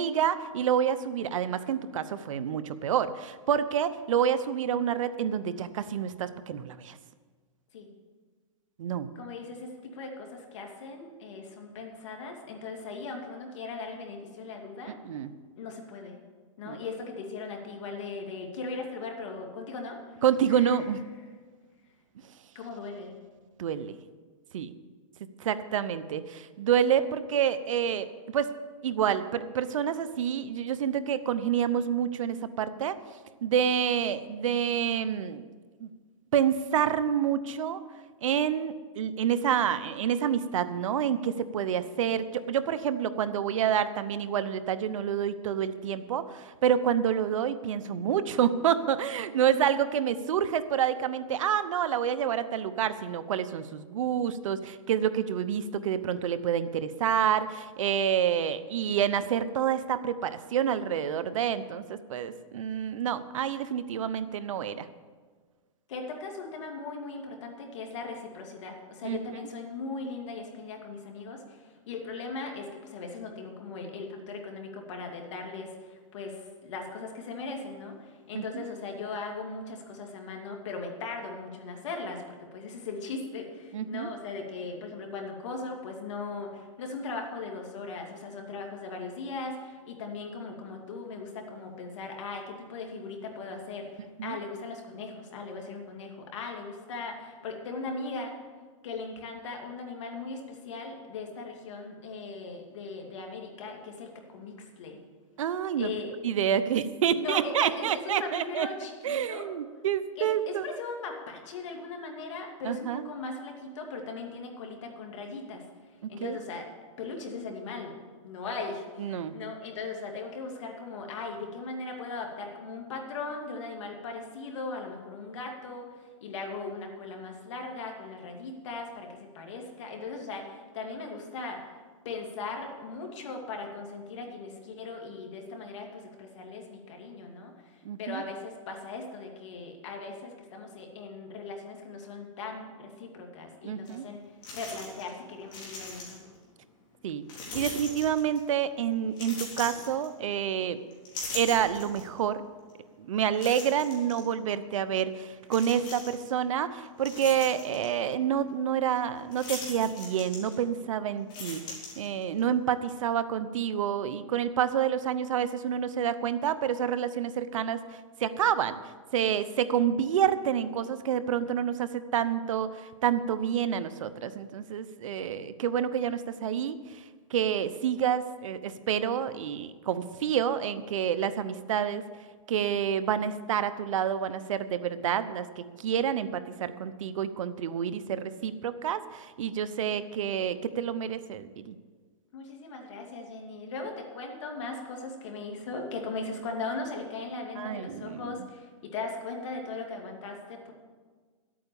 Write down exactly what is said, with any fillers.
y lo voy a subir, además que en tu caso fue mucho peor, porque lo voy a subir a una red en donde ya casi no estás para que no la veas. Sí. No. Como dices, ese tipo de cosas que hacen eh, son pensadas, entonces ahí, aunque uno quiera dar el beneficio de la duda, uh-uh. no se puede, ¿no? Uh-huh. Y esto que te hicieron a ti igual de, de quiero ir a este lugar, pero contigo no. Contigo no. ¿Cómo duele? Duele, sí, exactamente. Duele porque, eh, pues, igual, per- personas así, yo, yo siento que congeniamos mucho en esa parte de, de pensar mucho en, en, esa, en esa amistad, ¿no? En qué se puede hacer. Yo, yo, por ejemplo, cuando voy a dar también igual un detalle, no lo doy todo el tiempo, pero cuando lo doy pienso mucho. No es algo que me surge esporádicamente, ah, no, la voy a llevar a tal lugar, sino cuáles son sus gustos, qué es lo que yo he visto que de pronto le pueda interesar, eh, y en hacer toda esta preparación alrededor de, entonces, pues, mmm, no, ahí definitivamente no era. Que tocas un tema muy, muy importante que es la reciprocidad. O sea, yo también soy muy linda y espléndida con mis amigos y el problema es que pues a veces no tengo como el, el factor económico para de darles pues las cosas que se merecen, ¿no? Entonces, o sea, yo hago muchas cosas a mano, pero me tardo mucho en hacerlas, porque pues ese es el chiste, ¿no? O sea, de que, por ejemplo, cuando coso, pues no, no es un trabajo de dos horas, o sea, son trabajos de varios días, y también como, como tú, me gusta como pensar, ah, ¿qué tipo de figurita puedo hacer? Ah, le gustan los conejos, ah, le voy a hacer un conejo, ah, le gusta, porque tengo una amiga que le encanta un animal muy especial de esta región eh, de, de América, que es el cacomixtle. Ay, no eh, tengo idea que... No, es, es un mamífero chiquito. ¿Qué es esto? Es parecido a un mapache de alguna manera, pero Ajá. es un poco más flaquito, pero también tiene colita con rayitas. Okay. Entonces, o sea, peluches de ese animal no hay. No. ¿no? Entonces, o sea, tengo que buscar como, ay, ¿de qué manera puedo adaptar como un patrón de un animal parecido, a lo mejor un gato, y le hago una cola más larga con las rayitas para que se parezca? Entonces, o sea, también me gusta pensar mucho para consentir a quienes quiero y de esta manera pues expresarles mi cariño, ¿no? Uh-huh. Pero a veces pasa esto de que a veces que estamos en relaciones que no son tan recíprocas y uh-huh. nos hacen replantear si queremos vivir o no. Sí, y definitivamente en, en tu caso eh, era lo mejor. Me alegra no volverte a ver con esta persona porque eh, no, no, era, no te hacía bien, no pensaba en ti, eh, no empatizaba contigo y con el paso de los años a veces uno no se da cuenta, pero esas relaciones cercanas se acaban, se, se convierten en cosas que de pronto no nos hace tanto, tanto bien a nosotras. Entonces, eh, qué bueno que ya no estás ahí, que sigas, eh, espero y confío en que las amistades que van a estar a tu lado van a ser de verdad las que quieran empatizar contigo y contribuir y ser recíprocas, y yo sé que, que te lo mereces, Viri. Muchísimas gracias, Jenny. Luego te cuento más cosas que me hizo, que como dices, cuando a uno se le cae la venda de los ojos y te das cuenta de todo lo que aguantaste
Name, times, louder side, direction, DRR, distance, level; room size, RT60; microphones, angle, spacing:
voice 1, 0.0-7.0 8.8-9.1 15.0-15.3 16.7-16.8 20.2-21.0 23.6-24.0 24.5-24.7 25.4-28.5 28.8-32.9 33.4-35.4 35.8-35.9 36.3-37.8 38.2-64.9 69.0-69.4 78.3-78.6 83.7-84.1 94.2-94.4 105.4-105.9 106.2-108.7 109.0-110.6 112.6-113.0 116.2-116.4 119.0-119.3 137.8-138.2 143.6-144.0 147.0-147.2 147.5-150.8 151.3-152.4 153.0-167.8 168.2-168.8 169.1-177.0 177.3-182.0 182.5-191.8 197.6-198.5, right 9 dB, 75° right, 12 dB, 0.8 m, -28 dB
voice 2, 9.1-14.9 15.6-16.2 16.6-20.0 20.5-20.8 22.5-23.1 65.9-98.3 98.8-105.0 105.8-106.2 107.1-109.4 110.2-115.7 116.1-116.7 117.0-118.0 118.2-131.7 132.0-144.2 144.5-146.2 192.3-200.7, left 3 dB, 65° left, 2 dB, 2.7 m, -38 dB
sound 1, 143.9-144.0 144.4-145.2 145.4-146.4 147.3-148.5 149.1-150.5 150.9-152.2 152.7-152.8 153.4-154.2 155.5-156.3 156.8-157.9 159.3-160.8 161.2-162.4, left 3 dB, 30° left, 3.9 m, -40 dB
12.0 x 8.7 x 7.1 m, 1.5 s
hypercardioid pair, 145°, 17 cm